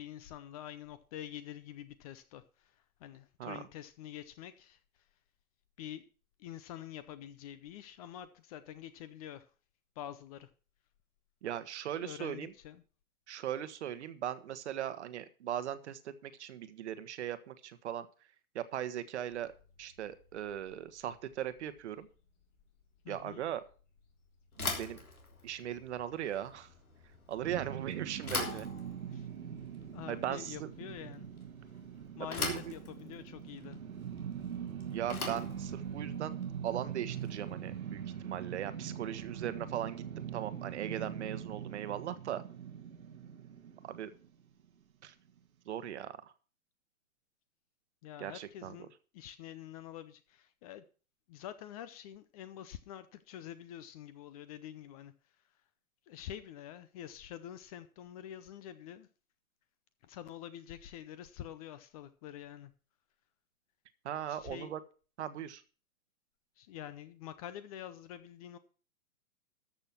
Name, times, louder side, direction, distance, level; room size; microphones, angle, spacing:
voice 1, 0.0-2.7 3.0-4.8 5.8-6.0 6.4-9.5 10.0-10.5 12.0-12.8 23.0-23.4 28.4-28.5 29.1-29.3 29.9-31.3 32.2-33.8 48.0-50.8 51.3-55.1 56.1-59.1 60.0-62.7 64.3-64.7 66.6-68.6, left 11 dB, 25° left, 0.7 m, -47 dB
voice 2, 11.4-12.5 13.3-18.1 18.5-19.5 19.8-22.1 23.1-23.6 24.6-25.0 25.4-26.7 27.3-28.7 30.1-30.7 32.4-32.7 34.9-36.4 36.6-42.4 43.8-44.1 45.0-45.1 45.7-46.3 48.2-48.8 64.0-64.8 65.2-65.6, right 10 dB, 50° right, 1.3 m, -39 dB
sound 1, 19.2-36.8, left 2 dB, 55° left, 5.7 m, -66 dB
Bicycle / Thump thud, 24.5-37.6, left 3 dB, 85° left, 3.5 m, -42 dB
sound 2, 27.4-44.6, right 8 dB, 75° right, 1.6 m, -42 dB
13.5 x 6.7 x 5.9 m
hypercardioid pair, 130°, 42 cm